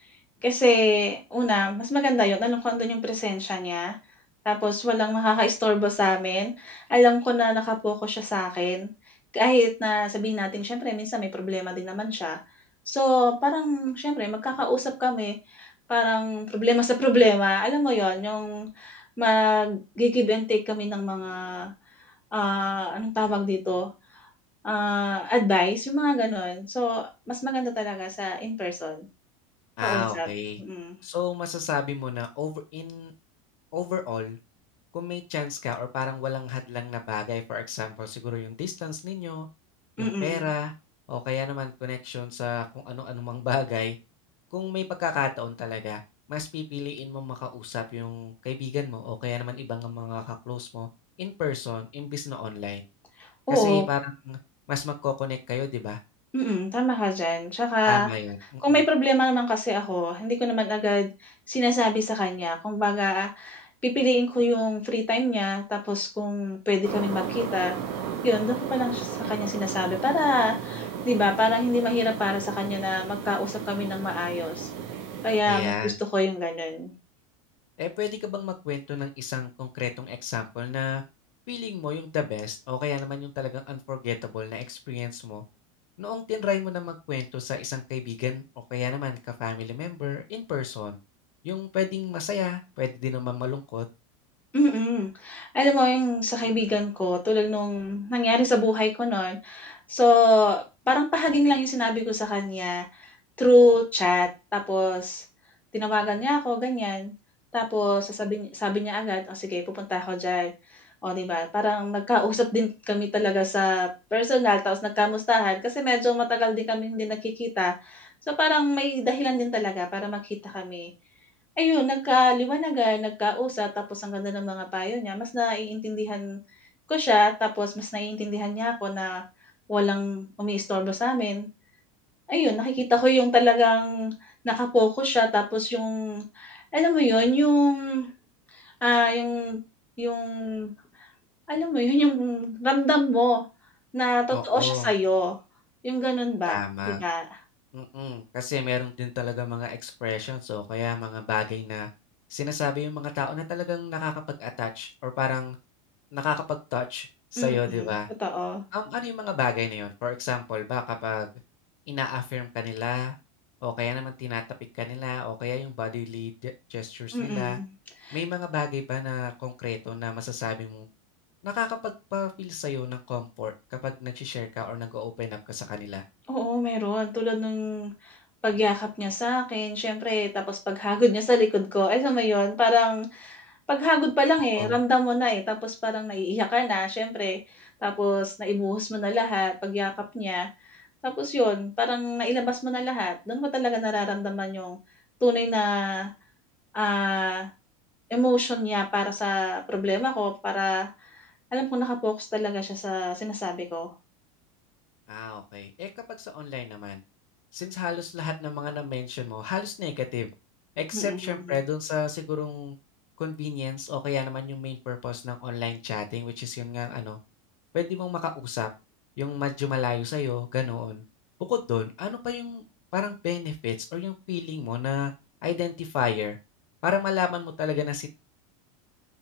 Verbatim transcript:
Kasi una, mas maganda yun alam ko andun yung presensya niya, tapos walang makakaistorbo sa'min. Alam ko na naka-focus siya sa'kin, kahit na sabihin natin siyempre minsan may problema din naman siya. So, parang siyempre magkakausap kami, parang problema sa problema, alam mo yun, yung maggi-give and take kami ng mga, ah, anong tawag dito, ah, advice, yung mga gano'n. So, mas maganda talaga sa in person, Ah, kausap, okey. mm. So, masasabi mo na over in overall, kung may chance ka or parang walang hadlang na bagay, for example, siguro yung distance ninyo, yung Mm. pera, o kaya naman connection sa kung ano-ano mang bagay, kung may pagkakataon talaga, mas pipiliin mong makausap yung kaibigan mo o kaya naman ibang mga ka-close mo in person imbes na online. Kasi Oo. parang mas magko-connect kayo, 'di ba? Mm, tama ka diyan. Tsaka Tama yun, kung may mm. problema naman kasi ako, hindi ko naman agad sinasabi sa kanya. Kumbaga, pipiliin ko yung free time niya, tapos kung puwede kaming magkita, yun dun ko pa lang sa kanya sinasabi para 'di ba, para hindi mahirap para sa kanya na magkausap kami ng maayos. Kaya mas Ayan. gusto ko yung gano'n. Eh, puwede ka bang magkuwento ng isang konkretong example na feeling mo yung the best o kaya naman yung talagang unforgettable na experience mo noong tinry mo na magkuwento sa isang kaibigan o kaya naman ka-family member in person? Yung puwedeng masaya, puwede din naman malungkot. Mm. Alam mo yung sa kaibigan ko tulad nung nangyari sa buhay ko nun, so parang pahaging lang yung sinabi ko sa kanya through chat. Tapos tinawagan niya ako ganyan, tapos sasabi sabi niya agad, "O sige pupunta ako diyan." Oh, 'di ba parang nagkausap din kami talaga sa personal tapos nagkamustahan kasi medyo matagal din kaming hindi nagkikita. So parang may dahilan din talaga para magkita kami. Ayun, nagkaliwanagan, nagkausap, tapos ang ganda ng mga payo niya. Mas naiintindihan ko siya, tapos mas naiintindihan niya ako na walang umiistorbo sa'min. Ayun, nakikita ko yung talagang naka-focus siya, tapos yung alam mo yun, yung, ah, yung yung alam mo yun, yung ramdam mo na totoo siya Oo, sa'yo, yung gano'n ba, 'di tama. ba? Mm, kasi meron din talagang mga expressions o kaya mga bagay na sinasabi yung mga tao na talagang nakakapag-attach or parang nakakapag-touch sa'yo, 'di Mm, ba? totoo. Um, ano yung mga bagay na yun? For example ba kapag ina-affirm ka nila o kaya naman tinatapik ka nila o kaya yung bodily ge gestures nila, Mm. may mga bagay ba na konkreto na masasabi mong nakakapagpa-feel sa'yo ng comfort kapag nagse-share ka or nag-o-open up ka sa kanila? Oo, meron. Tulad nung pagyakap niya sa'kin siyempre tapos paghagod niya sa likod ko, alam mo yun, parang paghagod pa lang, eh, Oo, ramdam mo na, eh, tapos parang naiiyak ka na siyempre, tapos naibuhos mo na lahat pagyakap niya. Tapos yun, parang nailabas mo na lahat, dun mo talaga nararamdaman yung tunay na, ah, emotion niya para sa problema ko, para alam kong naka-focus talaga siya sa sinasabi ko. ah, okey. Eh, kapag sa online naman, since halos lahat ng mga na-mention mo halos negative, except siyempre Mm. dun sa sigurong convenience o kaya naman yung main purpose ng online chatting which is yun nga ano, puwede mong makausap yung medyo malayo sa'yo, ganoon. Bukod dun, ano pa yung parang benefits or yung feeling mo na identifier para malaman mo talaga na si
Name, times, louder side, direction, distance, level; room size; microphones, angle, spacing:
voice 1, 0.4-4.0 4.4-8.9 9.3-12.4 12.9-21.7 22.3-23.9 24.6-29.1 29.8-30.3 30.6-31.0 40.0-40.4 53.5-53.9 56.3-58.1 58.6-67.8 68.2-74.7 75.2-76.9 94.5-103.1 103.4-105.2 105.7-107.1 107.5-110.5 111.0-120.9 121.6-126.4 126.9-129.2 129.7-131.5 132.3-134.1 134.4-138.1 138.5-139.6 140.0-140.7 141.5-143.4 143.9-145.4 145.8-146.6 146.8-147.3 157.4-157.8 158.2-158.6 167.1-167.7 168.0-168.2 176.3-178.2 178.4-190.5 191.0-194.8 195.2-196.1 196.7-197.5 198.1-200.9 201.5-203.9 210.9-211.4, left 1 dB, 10° left, 0.6 m, -25 dB
voice 2, 29.8-30.6 31.0-33.1 33.7-34.4 34.9-39.5 40.0-40.7 41.1-44.0 44.5-46.0 46.3-50.9 51.2-52.8 53.5-54.4 54.7-56.0 57.8-58.8 75.5-76.0 77.8-81.0 81.5-85.4 86.0-88.4 88.7-91.0 91.4-93.9 144.3-144.9 146.5-147.0 147.7-151.9 152.3-154.1 154.4-155.6 156.1-157.1 157.3-158.1 158.7-161.3 161.9-163.2 163.6-164.4 164.7-167.6 168.1-170.9 171.4-176.0 184.4-184.8 205.1-205.9 206.2-207.0 207.5-210.3 210.8-212.8 213.2-217.2 217.7-218.7 219.2-221.0 221.5-222.6 222.9-225.1 225.4-226.4 226.8-228.1, left 9 dB, 80° left, 0.5 m, -31 dB
sound 1, 66.8-75.4, right 8 dB, 55° right, 0.5 m, -34 dB
2.5 x 2.4 x 2.7 m
supercardioid pair, 125°, 17 cm